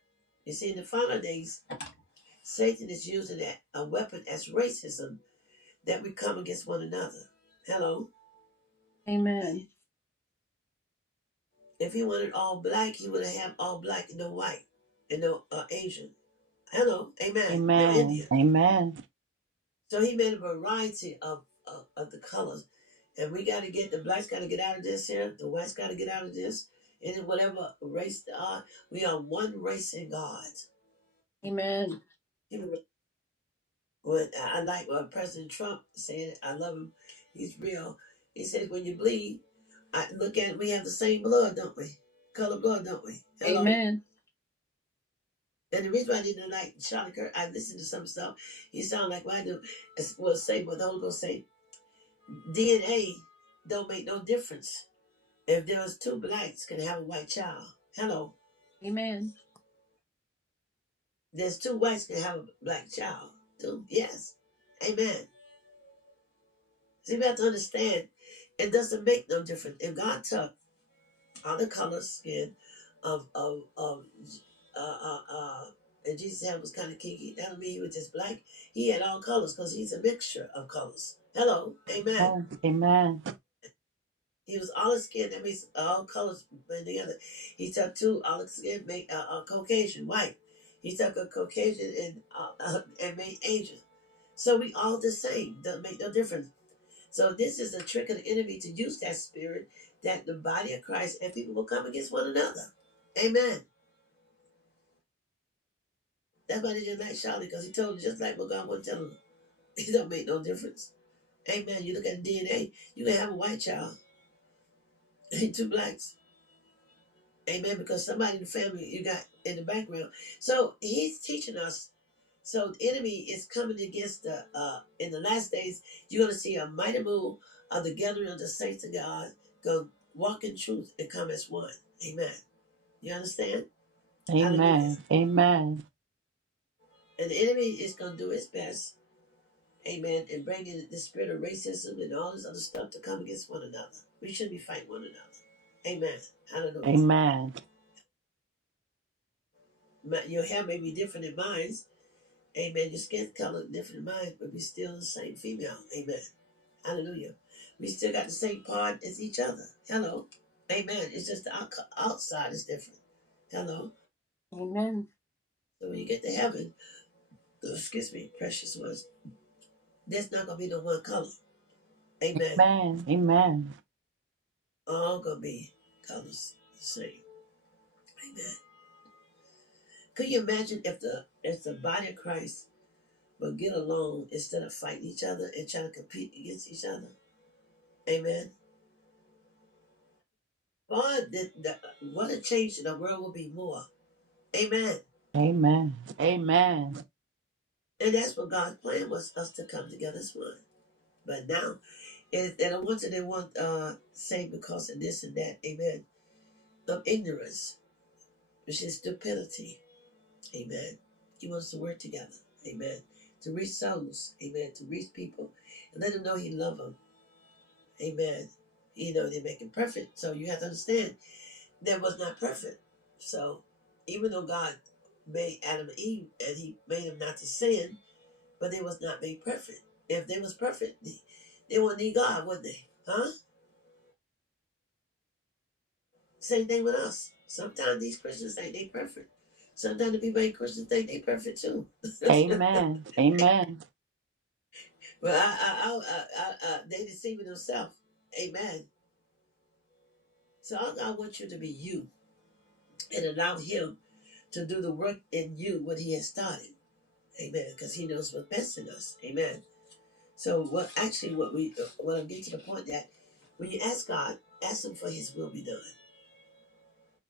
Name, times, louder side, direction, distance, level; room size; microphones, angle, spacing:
voice 1, 0.5-1.5 2.5-5.1 5.9-7.1 7.7-8.0 11.8-14.6 15.1-16.1 16.7-18.2 19.9-21.4 21.7-22.6 23.2-26.6 27.0-28.6 28.9-30.5 32.5-32.8 34.0-36.8 37.3-37.9 38.4-39.3 39.9-41.9 42.3-43.1 43.4-43.7 45.7-51.4 52.3-53.1 53.7-54.8 55.5-57.6 57.9-58.3 61.3-63.3 63.6-64.2 64.8-65.2 67.1-68.0 68.6-70.5 71.4-72.5 73.0-74.0 74.7-75.7 76.0-78.3 78.8-81.1 81.3-82.3 84.5-86.3 86.7-87.1 87.4-90.3 90.8-93.7 94.4-96.4 97.2-99.6 100.0-102.6 103.1-103.6 106.5-109.1 109.8-110.7 111.5-112.7 113.0-113.9 115.3-115.9 117.5-119.2 119.4-121.8 122.5-125.7 126.1-127.3 127.7-129.3 129.6-129.9 130.1-130.8 131.1-131.7 132.0-132.3 133.0-133.6 134.4-134.9 137.2-138.9 139.8-143.8 144.2-145.1 145.8-146.2 146.5-146.9 150.0-151.7 152.5-156.2 156.8-157.3 157.8-159.6 159.9-160.2 160.7-162.8 163.5-163.9 165.8-166.7 167.6-169.0 170.1-171.3 172.2-172.6 174.9-175.6 176.1-176.4 176.8-177.1 178.3-178.5 180.2-181.2 181.4-182.5 183.4-187.0 188.1-188.5 190.9-191.7 192.0-193.8 194.5-195.0 198.0-200.5 201.3-201.7 202.3-203.9 204.2-206.0 206.9-207.7 208.7-209.4 210.5-210.9 211.4-212.2 212.6-213.0 213.4-215.5 215.9-216.9 218.0-218.4 219.0-219.9 220.2-221.1 221.8-222.7 223.3-223.5 224.1-224.7 225.3-227.9 228.6-229.6 230.1-231.1 231.7-232.8 233.1-233.3 236.4-237.2 237.5-239.1 239.8-241.8 242.2-242.8 245.2-247.9 248.3-248.8 250.7-252.0 253.1-253.9 254.5-256.6 257.4-259.0 259.2-259.6 260.4-263.0 263.6-264.3 264.6-265.8, left 2 dB, 60° left, 1.5 m, -32 dB
voice 2, 9.1-9.7 31.4-32.0 43.4-44.0 58.8-59.3 164.5-165.0, equal, 15° left, 0.5 m, -29 dB
voice 3, 17.5-19.0 82.2-83.3 134.3-135.8 146.8-147.5 172.6-173.7 195.3-197.0 242.3-243.6, right 5 dB, 85° right, 0.4 m, -24 dB
4.2 x 2.1 x 2.4 m
head